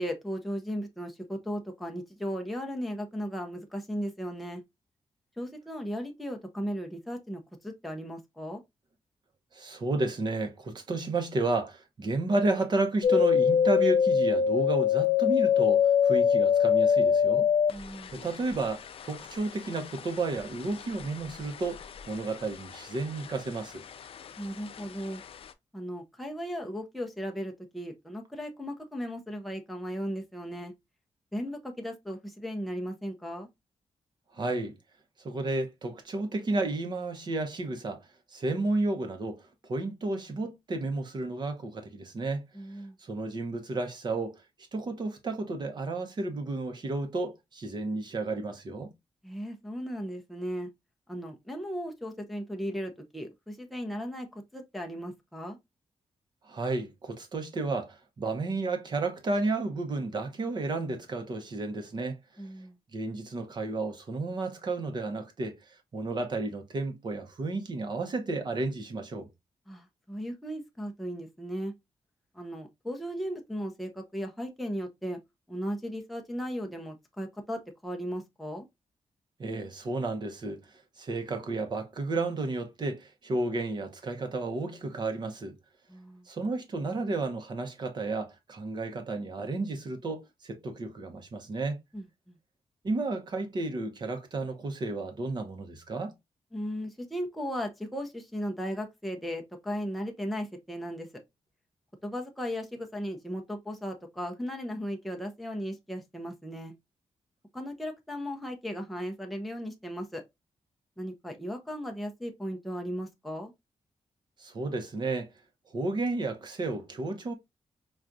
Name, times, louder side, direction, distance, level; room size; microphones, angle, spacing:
voice 1, 0.0-4.6 5.4-8.6 17.7-18.1 24.4-25.2 25.7-30.7 31.3-33.5 42.5-43.0 49.2-50.7 51.1-55.6 62.4-62.8 69.7-71.7 72.4-75.2 75.5-78.7 85.9-86.3 91.9-92.4 96.5-101.1 102.0-106.7 107.5-110.2 111.0-113.5, equal, ahead, 0.5 m, -36 dB
voice 2, 9.5-17.5 18.1-23.8 34.3-34.7 35.2-38.0 38.3-42.4 43.0-44.4 44.7-48.9 56.4-62.2 62.9-65.6 65.9-69.3 79.4-80.6 81.0-85.5 86.3-91.8 92.8-96.1 114.4-115.3 115.7-117.3, right 2 dB, 40° right, 0.7 m, -32 dB
sound 1, 13.0-22.4 22.7-23.6 23.9-24.8 25.2-25.3, left 7 dB, 55° left, 0.4 m, -24 dB
4.7 x 2.3 x 2.6 m
wide cardioid pair, 170°, 11 cm